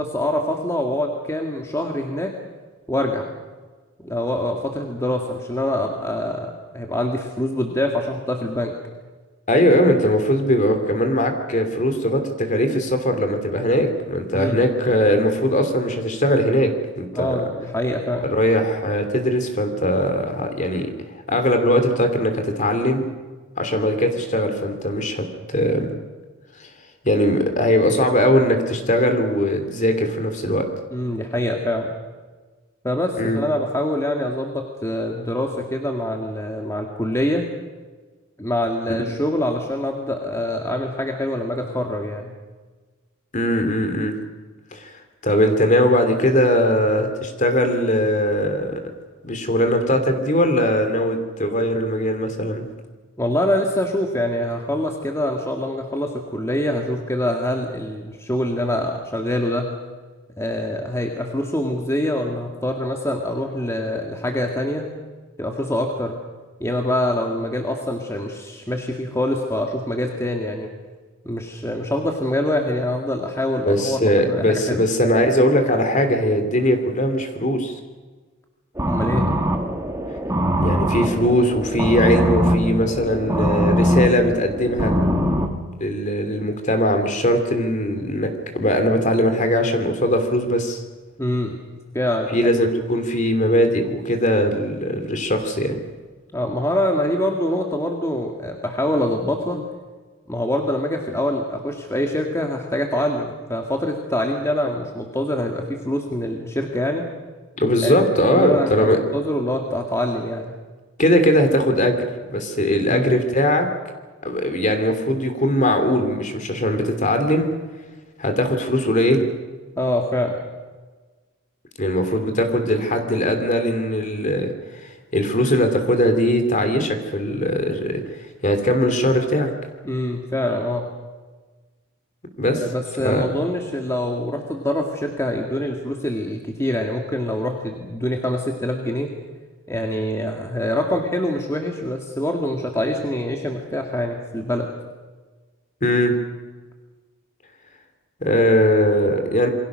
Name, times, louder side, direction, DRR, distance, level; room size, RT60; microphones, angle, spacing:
voice 1, 0.0-2.3 2.9-3.3 4.0-8.7 14.3-14.6 17.1-18.3 30.9-31.9 32.8-37.4 38.4-42.4 53.2-59.7 60.4-64.9 65.4-66.2 66.6-70.7 71.2-74.9 78.9-79.3 91.2-91.6 91.9-92.5 96.3-99.6 100.3-107.0 107.8-108.0 108.3-110.6 112.9-113.1 119.8-120.4 129.8-130.9 132.5-139.1 139.7-144.7, left 1 dB, 15° left, 2 dB, 2.0 m, -25 dB
voice 2, 9.5-17.4 18.2-20.9 21.3-23.1 23.6-25.3 25.5-26.0 27.0-30.7 33.2-33.4 43.3-44.1 44.7-44.9 45.2-48.8 49.2-52.7 73.6-77.8 80.6-84.9 85.8-90.8 92.3-95.8 99.5-99.6 107.6-109.0 111.0-113.7 114.2-117.5 118.2-119.2 121.8-124.5 124.8-128.0 128.4-129.5 132.4-132.6 133.0-133.2 145.8-146.1 148.2-149.5, equal, 35° left, 7 dB, 3.1 m, -20 dB
sound 1, 78.8-85.5, equal, 15° right, 2.0 m, -21 dB
28.0 x 23.0 x 6.5 m, 1.3 s
head